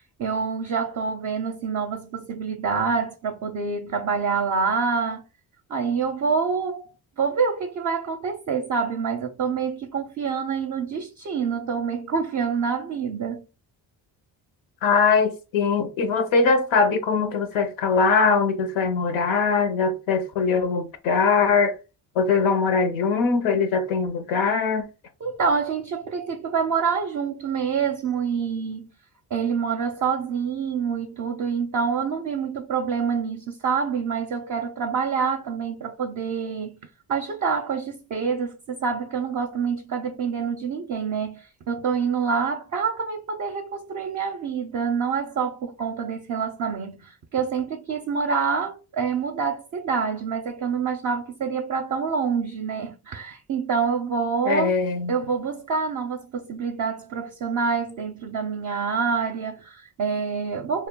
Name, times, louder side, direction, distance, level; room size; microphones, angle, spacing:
voice 1, 0.2-5.2 5.7-6.9 7.2-13.4 25.2-28.9 29.3-36.8 37.1-54.7 55.1-60.9, right 5 dB, 40° right, 0.5 m, -26 dB
voice 2, 14.8-21.8 22.2-24.9 54.5-55.1, left 5 dB, 75° left, 0.6 m, -21 dB
2.2 x 2.0 x 3.5 m
supercardioid pair, 60°, 48 cm